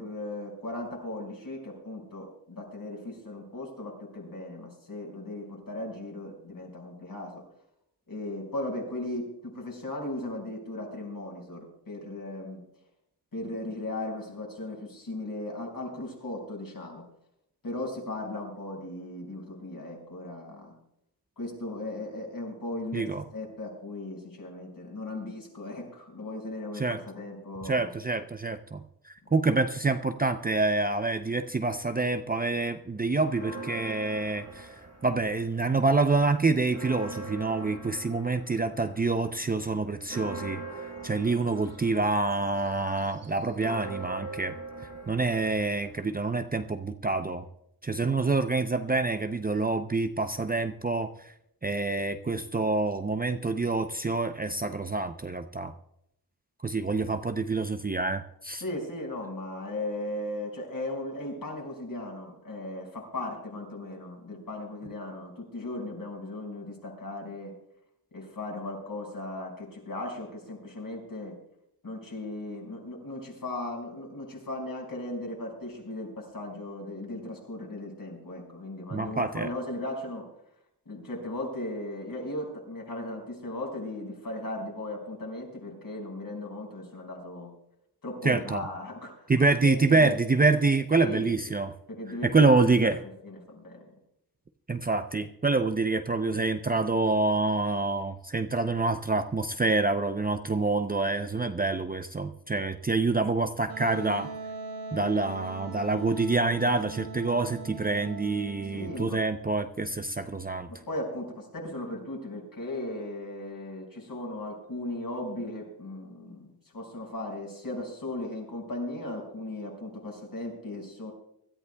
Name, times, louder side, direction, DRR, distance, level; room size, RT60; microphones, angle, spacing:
voice 1, 0.0-7.4 8.1-12.6 13.3-17.1 17.6-20.8 21.4-27.9 29.2-29.3 58.6-67.5 68.1-71.4 71.8-80.3 80.9-87.5 88.0-90.1 91.0-91.5 91.9-92.8 93.2-93.9 108.7-109.2 110.7-121.1, left 1 dB, 55° left, -1 dB, 5.6 m, -37 dB
voice 2, 27.6-34.7 35.0-40.6 41.0-44.6 45.1-47.4 47.8-51.3 51.6-55.7 56.6-58.6 78.9-79.5 88.2-88.6 89.3-91.7 92.2-93.0 94.7-104.3 104.9-110.7, right 3 dB, 25° right, 7 dB, 0.6 m, -27 dB
sound 1, 33.3-35.7 36.0-46.5, right 2 dB, 40° right, 1.3 m, -42 dB
Wind instrument woodwind instrument, 103.7-109.2, right 5 dB, 80° right, 1.8 m, -41 dB
24.5 x 13.5 x 2.3 m, 0.76 s
wide cardioid pair, 145°, 39 cm